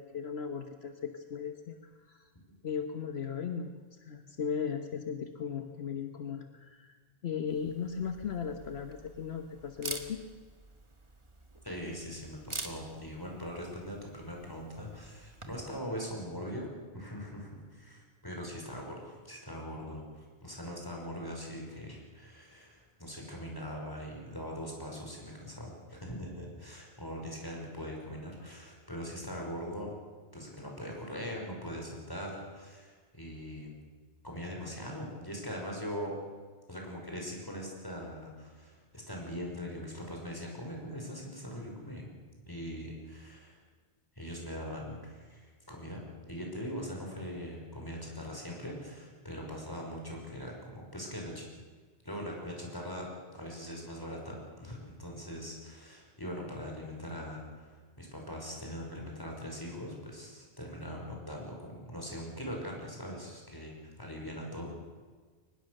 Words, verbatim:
que era una gordita sexy, me decía. Y yo como de, ay, no, o sea, sí me hacía sentir como que medio incómoda. Y no sé, más que nada las palabras, ¿a ti no te pasó algo así? Sí, sí, sí, me pasó. Y bueno, para responder a tu primera pregunta, no estaba obeso mórbido, pero sí estaba gordo, sí estaba gordo. O sea, no estaba mórbido así de que, no sé, caminaba y daba dos pasos y me cansaba. O ni siquiera podía caminar. Pero sí estaba gordo, pues que no podía correr, no podía saltar y comía demasiado. Y es que además yo, o sea, como crecí con esta, este ambiente en el que mis papás me decían, come, come, estás en desarrollo, come. Y ellos me daban comida. Y ya te digo, o sea, no fue comida chatarra siempre, pero pasaba mucho que era como, pues que de hecho, luego la comida chatarra a veces es más barata. Entonces, y bueno, para alimentar a mis papás, teniendo que alimentar a tres hijos, pues terminaban montando como, no sé, un kilo de carne, ¿sabes? Que aliviana todo.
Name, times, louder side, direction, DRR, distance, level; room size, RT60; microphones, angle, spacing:
voice 1, 0.0-1.8 2.1-2.3 2.6-6.9 7.2-10.2, left 6 dB, 75° left, 6 dB, 1.4 m, -37 dB
Camera, 7.5-15.8, right 2 dB, 30° right, 1.8 m, -47 dB
voice 2, 11.6-29.9 30.3-33.7 34.2-36.2 36.7-42.1 42.5-43.6 44.2-51.4 52.0-64.7, equal, 20° left, 0 dB, 5.6 m, -41 dB
23.5 x 20.0 x 6.7 m, 1.5 s
omnidirectional pair, 1.1 m